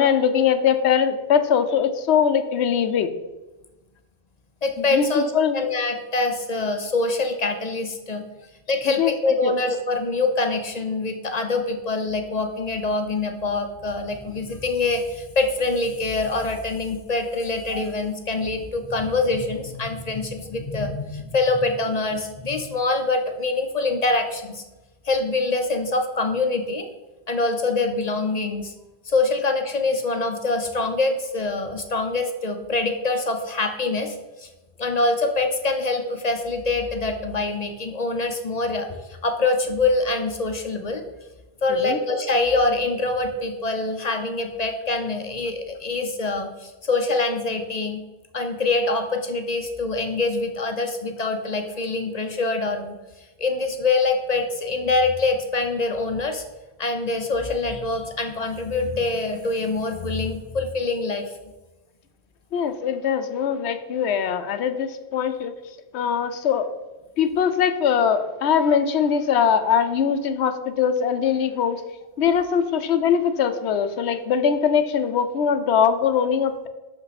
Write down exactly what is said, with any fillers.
and looking at their parent, pets also, it's so like relieving. Like pets These also people, can act as a social catalyst, uh, like yes, helping the yes, owners yes. for new connection with other people, like walking a dog in a park, uh, like visiting a pet-friendly care or attending pet-related events can lead to conversations and friendships with uh, fellow pet owners. These small but meaningful interactions help build a sense of community and also their belongings. Social connection is one of the strongest, uh, strongest uh, predictors of happiness, and also pets can help facilitate that by making owners more uh, approachable and sociable. For like Mm-hmm. a shy or introvert people, having a pet can e- ease uh, social anxiety and create opportunities to engage with others without like feeling pressured. Or in this way, like pets indirectly expand their owners and their social networks and contribute uh, to a more fulfilling fulfilling life. Yes, it does. No, like you uh, added this point. Uh, so people's like uh, I have mentioned these uh, are used in hospitals, elderly homes. There are some social benefits as well. So like building connection, working on dog or owning a pet.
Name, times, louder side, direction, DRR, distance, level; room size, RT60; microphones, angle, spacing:
voice 1, 0.0-3.1 4.9-5.6 9.0-9.1 9.4-9.5 41.8-42.0 62.5-65.5 65.9-66.7 67.2-71.8 72.2-76.7, left 7 dB, 85° left, 10 dB, 0.9 m, -21 dB
voice 2, 4.6-8.2 8.7-24.6 25.0-26.9 27.3-28.7 29.0-34.5 34.8-41.0 41.6-48.0 48.3-56.4 56.8-61.4, left 3 dB, 45° left, 5 dB, 0.6 m, -25 dB
6.3 x 5.5 x 4.1 m, 1.1 s
omnidirectional pair, 1.1 m